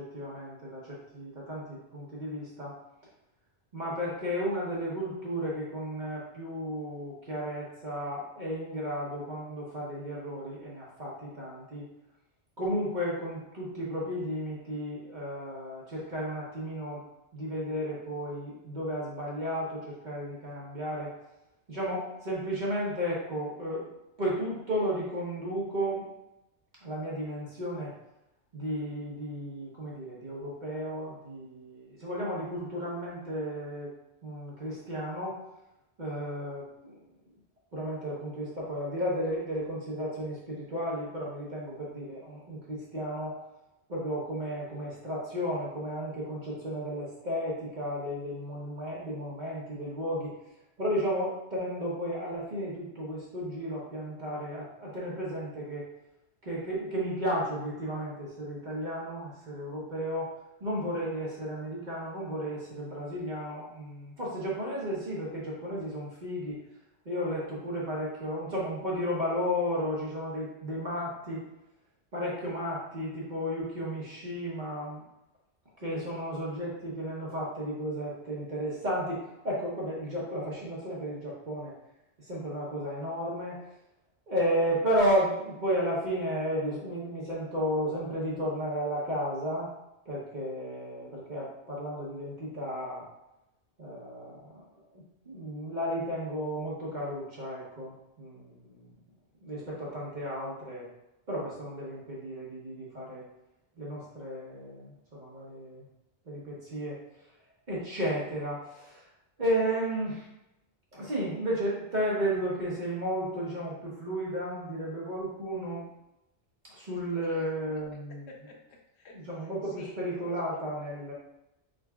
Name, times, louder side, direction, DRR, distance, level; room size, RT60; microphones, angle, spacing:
voice 1, 0.0-2.8 3.7-11.9 12.6-17.0 17.3-21.1 21.7-23.9 24.2-26.1 26.8-27.9 28.5-33.9 34.2-35.4 36.0-37.0 37.7-43.4 43.9-50.3 50.8-55.9 56.4-60.3 60.6-66.6 67.0-71.4 72.1-75.0 75.8-81.7 82.2-83.6 84.3-89.7 90.0-93.0 93.8-94.6 94.9-98.9 99.4-100.9 101.3-103.2 103.8-105.8 106.3-107.0 107.7-109.1 109.4-110.3 110.9-115.8 116.7-118.3 119.1-121.1, equal, 45° right, -6 dB, 1.1 m, -33 dB
voice 2, 117.0-117.5 117.8-117.9 118.3-120.0, left 3 dB, 80° left, 1 dB, 1.0 m, -52 dB
4.5 x 3.8 x 2.3 m, 0.91 s
omnidirectional pair, 1.1 m